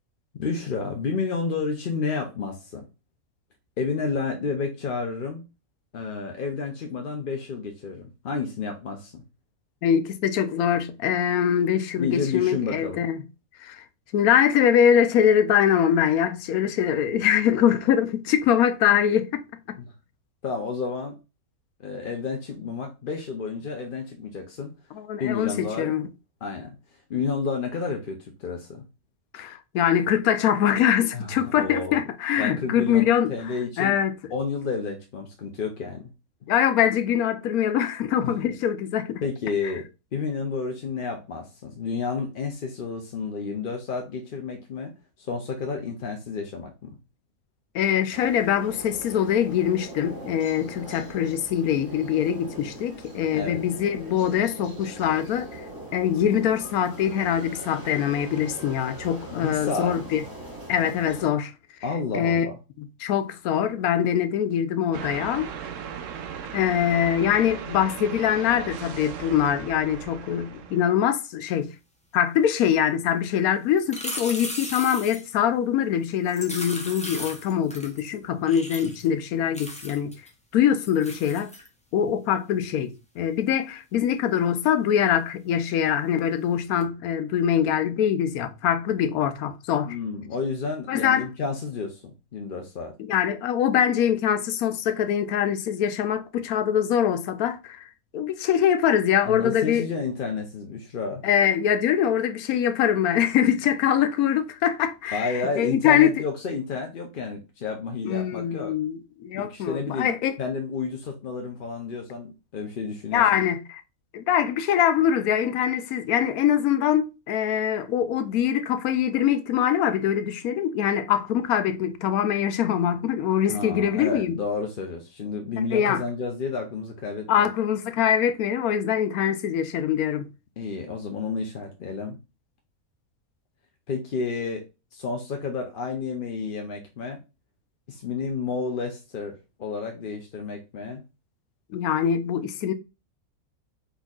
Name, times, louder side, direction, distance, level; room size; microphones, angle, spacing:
voice 1, 0.3-2.8 3.8-5.4 5.9-9.2 12.0-13.0 20.4-21.1 21.8-24.7 25.2-25.9 26.4-26.7 27.1-28.8 31.1-32.0 32.4-34.0 34.3-36.0 38.2-38.4 39.2-44.9 45.2-46.9 53.3-53.6 59.3-60.0 61.8-62.6 89.8-92.9 99.2-101.2 105.1-108.8 109.3-110.1 110.4-113.4 123.5-127.3 130.6-132.2 133.9-134.6 134.9-137.2 137.9-141.0, left 5 dB, 50° left, 0.6 m, -30 dB
voice 2, 9.8-13.2 13.6-13.8 14.1-19.4 19.7-19.8 24.9-26.1 29.3-33.3 33.8-34.2 36.5-39.2 39.6-39.7 47.7-55.6 55.9-60.2 60.7-61.5 62.1-62.5 62.8-65.5 66.5-71.7 72.1-80.1 80.5-81.5 81.9-90.0 90.9-91.3 93.0-97.8 98.1-99.9 101.2-106.1 108.0-110.3 113.1-113.8 114.1-124.4 125.7-126.0 127.3-130.3 141.7-142.7, left 9 dB, 80° left, 1.1 m, -23 dB
sound 1, 48.1-61.2, right 2 dB, 15° right, 1.6 m, -41 dB
sound 2, 64.9-71.1, right 7 dB, 65° right, 0.9 m, -37 dB
sound 3, 73.8-75.3 76.3-78.1 78.5-79.1 79.5-80.3 80.9-81.7 86.8-86.9, left 1 dB, 10° left, 0.4 m, -36 dB
4.6 x 4.1 x 2.3 m
omnidirectional pair, 1.5 m